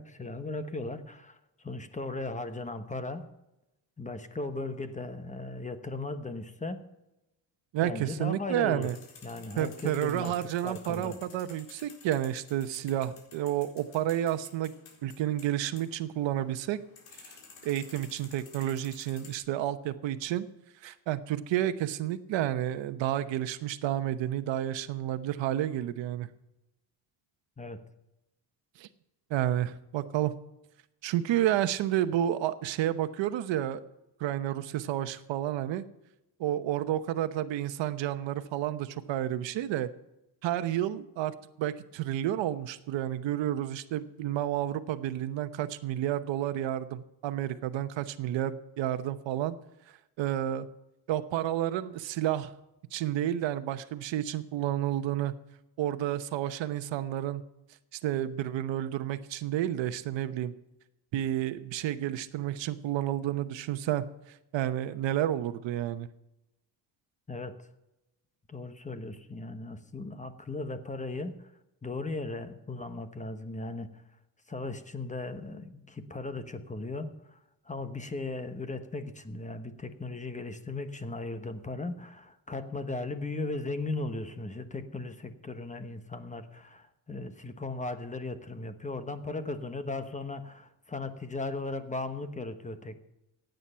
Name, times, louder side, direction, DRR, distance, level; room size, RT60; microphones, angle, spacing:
voice 1, 0.0-3.3 4.0-6.8 7.8-8.9 9.2-11.2 27.6-27.8 67.3-67.7 68.5-71.5 71.8-74.0 74.5-77.4 77.6-93.0, left 2 dB, 15° left, 10 dB, 1.0 m, -37 dB
voice 2, 7.7-8.9 9.6-14.7 15.0-16.8 17.2-17.4 17.6-20.5 20.8-26.3 28.8-28.9 29.3-30.3 31.0-33.8 34.2-35.8 36.4-39.9 40.4-49.6 50.2-50.7 51.1-52.5 52.9-55.3 55.8-57.4 58.0-60.5 61.1-64.0 64.5-66.1, right 12 dB, 75° right, 12 dB, 1.0 m, -30 dB
sound 1, 8.8-19.4, left 5 dB, 85° left, 4.3 m, -53 dB
16.5 x 9.3 x 5.6 m, 0.94 s
cardioid pair, 140°, 44 cm